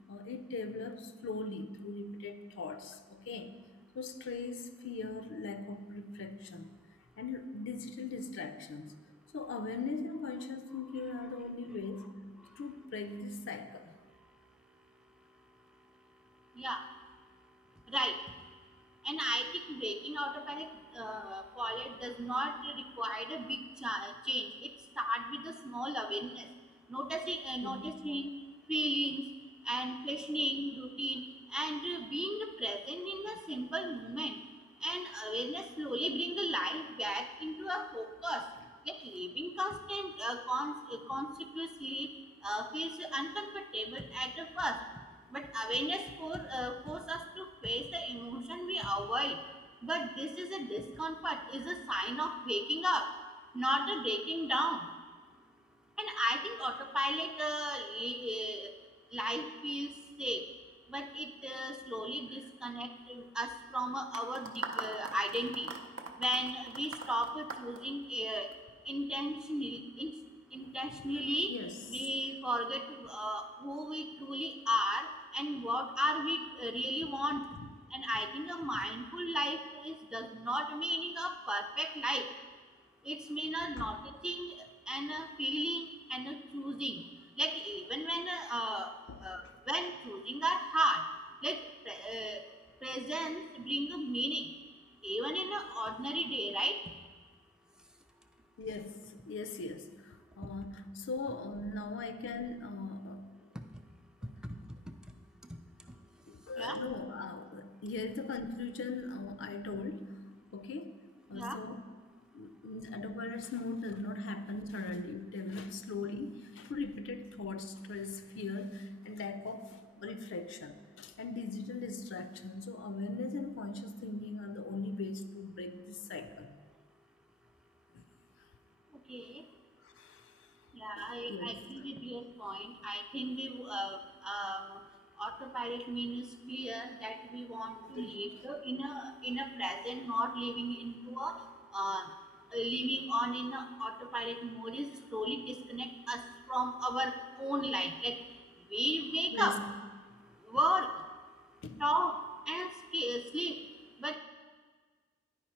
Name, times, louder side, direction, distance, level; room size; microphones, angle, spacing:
voice 1, 0.1-3.5 3.9-6.7 7.2-8.9 9.3-12.1 12.6-13.9 27.6-28.0 70.6-71.8 83.6-83.7 89.1-89.5 98.6-103.3 106.3-110.2 110.5-111.0 111.3-111.8 112.3-126.6 127.9-128.0 130.0-130.3 131.0-131.6 137.8-138.2 149.3-149.6 151.6-151.8, left 3 dB, 70° left, 0.4 m, -40 dB
voice 2, 19.0-20.7 20.9-24.7 25.0-26.5 26.9-28.3 28.7-29.2 29.7-31.2 31.5-34.3 34.8-38.5 38.9-41.3 41.6-42.1 42.4-44.8 45.3-49.4 49.8-53.1 53.5-54.9 56.0-58.7 59.1-59.9 60.2-60.4 60.9-65.7 66.2-68.5 68.9-70.1 70.5-71.5 71.9-77.4 77.9-82.3 83.1-87.0 87.4-88.9 89.2-89.4 89.7-91.0 91.4-92.5 92.8-94.5 95.0-96.8 104.4-104.5 106.6-106.8 111.3-111.6 129.1-129.4 130.7-134.8 135.2-141.4 141.7-142.1 142.5-148.2 148.7-149.6 150.5-150.9 151.8-152.2 152.5-153.6 154.0-154.2, equal, 5° right, 0.4 m, -35 dB
sound 1, 64.1-68.5, right 4 dB, 75° right, 0.6 m, -41 dB
10.0 x 4.8 x 4.3 m
head